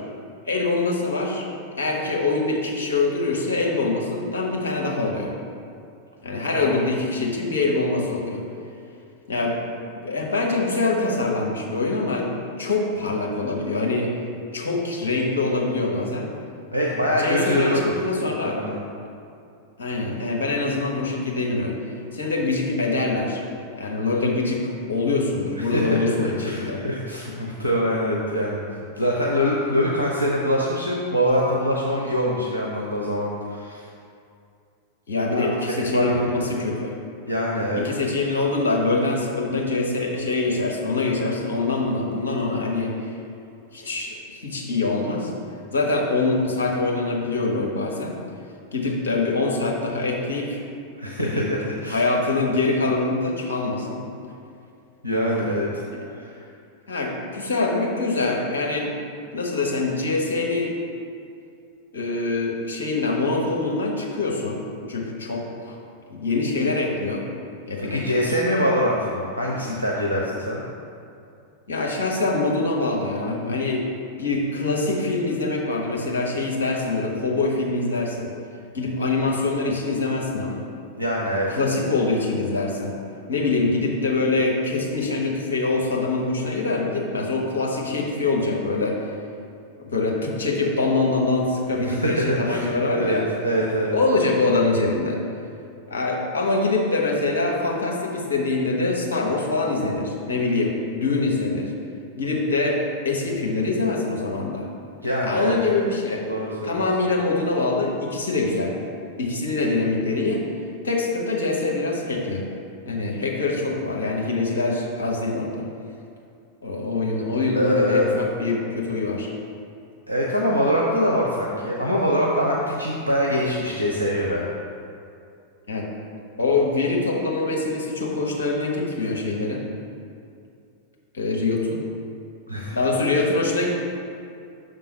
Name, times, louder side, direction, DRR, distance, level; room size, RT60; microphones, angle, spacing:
voice 1, 0.4-1.5 1.8-5.3 6.2-8.4 9.3-9.6 9.9-14.1 14.5-16.3 17.2-18.6 19.8-21.8 22.1-23.5 23.8-26.8 35.1-36.9 37.8-42.9 43.7-45.3 45.7-48.2 48.7-50.6 51.2-51.5 51.9-54.0 55.9-56.0 56.9-58.9 59.3-60.7 61.9-64.6 64.9-65.8 66.1-67.3 67.7-68.3 69.5-69.6 71.7-73.9 74.2-78.3 78.7-80.6 81.5-83.0 83.3-89.0 89.9-93.2 93.9-95.2 95.9-101.7 102.2-102.8 103.0-104.7 105.2-106.2 106.6-108.7 109.2-110.4 110.8-112.4 112.8-115.7 116.6-119.3 125.7-125.9 126.4-129.6 131.1-131.8 132.7-133.7, left 3 dB, 65° left, -2 dB, 1.1 m, -24 dB
voice 2, 6.4-6.9 16.7-17.9 18.2-18.8 25.5-28.6 29.0-33.9 35.3-36.1 36.4-36.6 37.2-37.8 51.0-52.0 55.0-55.8 56.1-56.4 67.8-70.6 81.0-81.5 91.8-93.9 105.0-105.6 106.3-106.8 117.5-118.1 120.1-124.5 132.5-132.8, equal, 90° left, -2 dB, 0.6 m, -24 dB
6.6 x 3.8 x 5.4 m, 2.5 s
figure-of-eight pair, 90°, 0 cm